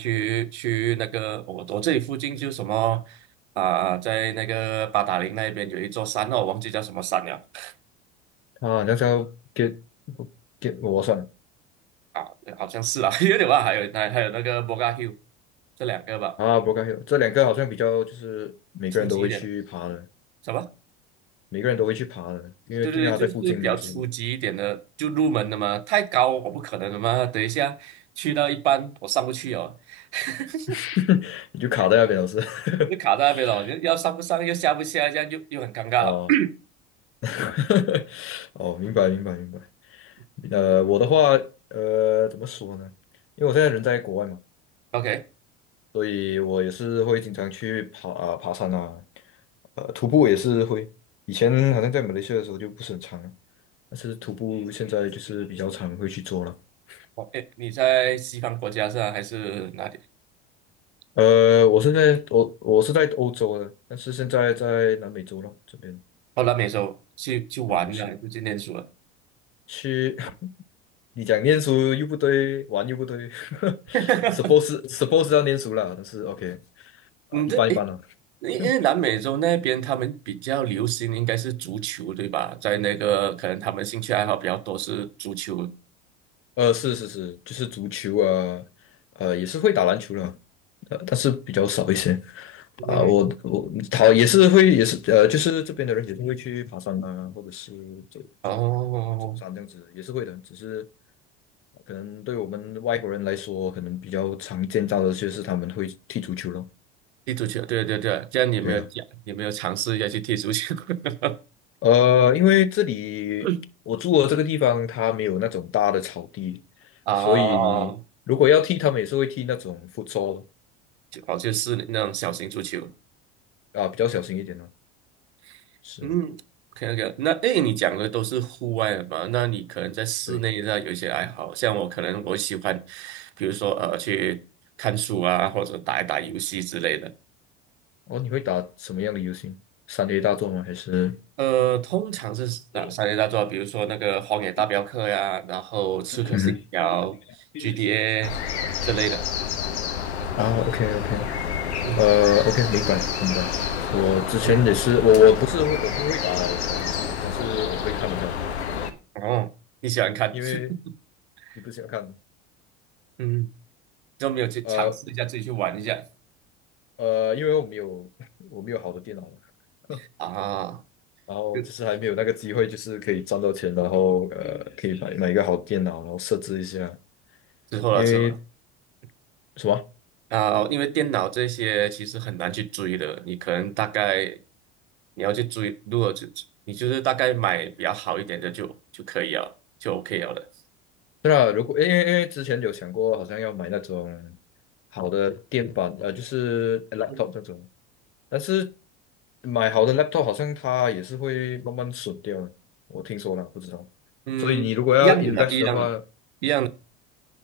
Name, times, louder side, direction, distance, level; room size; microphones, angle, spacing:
voice 1, 0.0-3.2 3.6-7.7 12.1-15.1 15.8-16.4 19.0-19.4 20.4-20.7 22.8-30.8 32.9-36.5 44.9-45.2 57.2-60.0 66.4-68.9 73.9-74.5 77.3-77.8 78.4-85.7 92.8-93.1 98.4-99.4 107.3-111.4 113.4-113.6 117.1-118.0 121.1-122.9 125.5-125.6 126.0-126.4 126.8-134.4 134.8-137.1 141.4-147.2 147.6-148.3 148.8-149.2 151.8-152.0 154.4-154.6 159.1-159.5 159.8-160.9 161.5-161.6 163.2-163.5 164.2-166.0 169.9-170.8 171.5-171.7 177.7-178.3 180.3-184.4 185.2-189.5 189.8-190.4 197.1-197.2 204.3-204.7 205.0-205.9 206.4-206.7, right 12 dB, 80° right, 1.0 m, -26 dB
voice 2, 8.6-9.3 9.6-9.8 10.1-10.3 10.6-11.3 16.4-20.1 21.5-24.0 30.7-32.9 36.0-36.3 37.2-39.6 40.0-42.9 43.4-44.4 45.9-49.0 49.8-50.9 51.3-53.3 53.9-56.5 56.9-57.0 61.2-65.5 65.8-66.0 67.7-67.8 69.7-70.5 71.2-74.0 74.5-76.6 77.3-78.0 78.6-78.7 86.6-88.6 89.2-90.4 90.9-98.2 99.4-100.9 101.9-106.7 108.6-108.8 111.8-113.5 113.9-116.6 117.3-117.9 118.3-120.4 123.7-124.7 125.8-126.1 130.3-130.4 138.1-139.6 139.9-141.2 142.7-142.9 146.2-146.9 147.5-147.8 149.7-149.8 150.3-151.3 152.0-153.5 153.9-158.3 158.7-158.8 160.3-160.7 161.6-162.1 164.7-164.9 167.0-168.1 168.4-169.4 169.9-170.0 171.3-177.0 177.9-178.3 179.6-179.8 191.2-194.4 194.9-197.7 198.3-198.7 199.4-202.5 202.9-203.9 204.4-206.0, left 10 dB, 40° left, 0.9 m, -23 dB
sound 1, 148.2-158.9, left 7 dB, 85° left, 1.4 m, -28 dB
10.5 x 4.4 x 7.3 m
hypercardioid pair, 75°, 33 cm